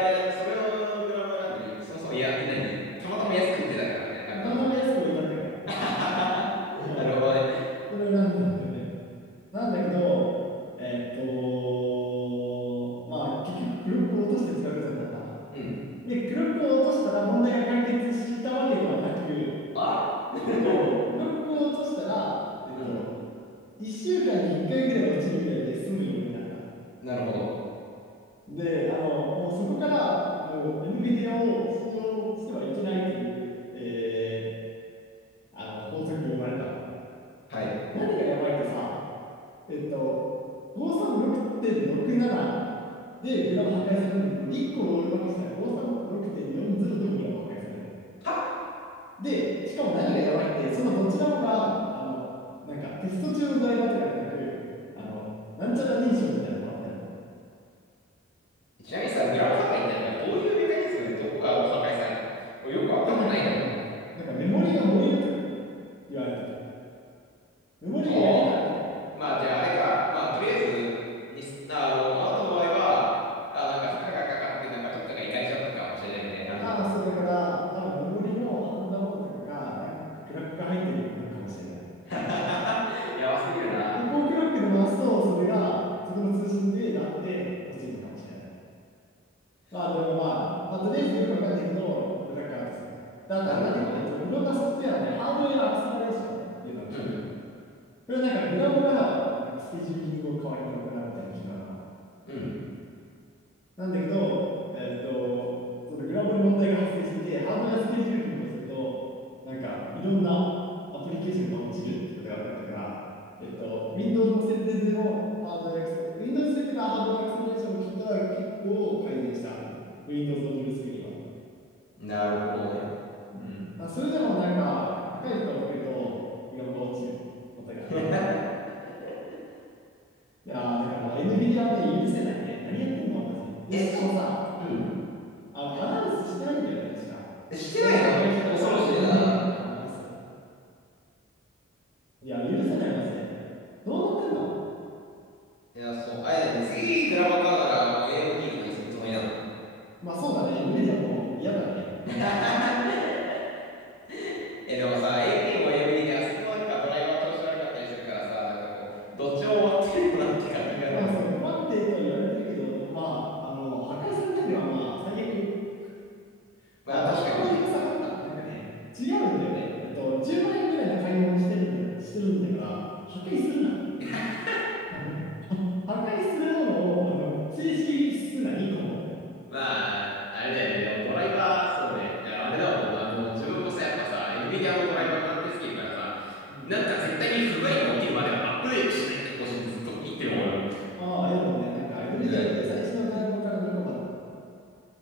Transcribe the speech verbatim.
それをグラムランドに、そうそう、いや、みんなに、たまたま安く売ってたからね。たまたま安く売ったんだけど。なるほどね。それなんだよね。なんだけど、えっと、まあ、結局、ブロックを落として使うことになった。うん。で、ブロックを落としたら問題が解決したわけではなく、あブロックを落としたら、えっと、いっしゅうかんにいっかいぐらい落ちるぐらいで済むようになった。なるほど。で、あの、もうそこから、エヌビディアを使用してはいけないという、えー、あの法則が生まれた。はい。何がやばいってさ、えっと、ごさんろくてんろくなな でグラム破壊されるんだけど、いっこロールバックしたらごさんろくてんよんゼロでグラム破壊される。はっで、しかも何がやばいって、そのどちらもが、あの、なんかテスト中のドライバーとかじゃなく、あの、なんちゃら認証みたいな。ちなみにさ、グラム破壊ってどういうメカニズムでどこが破壊されるの？よくわかんないんだよ。なんかメモリが燃えると言われてる。メモリが燃える。まあじゃああれか、まあとりあえず、リスナーのあの場合は、あなんか負荷がかかって、なんかどっかがいかれちゃったかもしれないみたいな。ああ、それから、多分メモリのハンダモードとかが、クラックが入ってるかもしれない。やばすぎるな。ここをクラックで回すと、それが、そこの通信でなって、落ちるかもしれない。まあでもまあ、まあ、とりあえずよくわかんないけど、ブラックアウトする。だから、いろんなソフトウェアでハードウェアアクセラレーションっていうのがある。これなんかグラムがスケジューリングを代わりに行うみたいな気がうん。なんだけど、えっと、そのグラムの問題が発生して、ハードウェアスケジューリングをすると、なんかいろんなアプリケーションが落ちるってことがあったから、えっと、Windows の設定でのハードウェアアクセラレーション、Windows 設定のハードウェアアクセラレーションを切ったら結構改善した。Windows のニュースには。なるほどね。うん。あ、それでもなんか、高いところを置くと、グラムが落ちることがある。いやー、だから エヌビディア で許せないね。何やってんの私。え、そうさ、うん。あの、アナウンスしてないんだよね、確か。え、してないの？恐ろしいな。いや、許せないマジで。どうなってんの？いや、そう、あれ、次、グラムから、英語にいるのにするつもりなの。まあそうだね、無理だもん。嫌だね。え、でもさ、エーピー も エーブイ であそこなんかドライバー調子悪かったりするからさ、なんかこう、どっちも終わってるなって感じが。まあそう、困ってるとは言われてるけど、まあ、あの、破壊されたりはまあ、最悪。まあ確かに。なんかね、違うんだよね。えっと、じゅうまんえんぐらいの買い物してるんだ、してるんだから、破壊するな。破壊するのを、正式にするな、いいと思う。まあ、あれだよね、ドライバー、そうね、あれだもん、あの自分もさ、やっぱさ、エヌビディア のドライバーなんですけどからさ、なんか絶対に不具合が起きるまではアップデートしないってことずっと言ってるもん。ああ、でもね、なんか エヌビディア って最初のドライバーからどこま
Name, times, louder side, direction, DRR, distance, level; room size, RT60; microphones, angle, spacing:
voice 1, 0.0-2.7 3.0-4.5 5.7-7.7 15.5-15.7 19.7-20.0 20.3-20.8 22.7-23.0 27.0-27.4 37.5-37.7 48.2-48.4 58.8-62.2 62.6-63.7 68.1-68.4 69.1-70.9 71.3-73.0 73.5-76.7 82.1-84.0 93.5-94.0 96.9-97.1 102.2-102.5 122.0-122.8 127.9-128.4 128.8-129.3 133.7-133.8 134.6-134.8 135.7-135.8 137.5-138.2 138.4-139.3 145.7-149.3 152.1-153.4 154.1-154.3 154.7-158.8 159.1-161.2 166.9-167.6 174.0-174.6 179.5-186.4 186.6-190.8 192.3-192.5, left 1 dB, 55° left, -7 dB, 2.0 m, -27 dB
voice 2, 4.3-5.5 6.8-7.1 7.9-8.9 9.5-10.3 10.7-15.3 16.0-19.5 20.3-22.3 22.6-23.2 23.8-26.6 28.5-34.4 35.5-36.8 37.9-38.9 39.7-40.2 40.8-42.5 43.2-47.8 49.2-52.2 52.6-54.5 54.9-55.3 55.6-57.0 63.0-63.7 64.1-65.4 66.1-66.4 67.8-68.8 76.6-80.0 80.3-81.8 83.7-85.8 86.1-88.5 89.7-92.8 93.3-97.2 98.1-101.8 103.8-104.4 104.7-105.5 105.9-108.9 109.4-110.4 110.9-113.0 113.4-119.8 120.1-121.1 123.3-126.2 126.5-127.2 127.6-127.9 130.5-134.8 135.5-137.3 137.8-140.1 142.2-143.3 143.9-144.5 150.0-151.9 152.7-153.0 160.9-165.5 166.9-168.6 168.9-172.8 173.1-173.8 174.9-175.2 175.5-179.0 185.0-185.1 186.5-186.7 191.0-194.0, equal, 20° left, -10 dB, 2.0 m, -28 dB
10.5 x 3.9 x 5.1 m, 2.3 s
head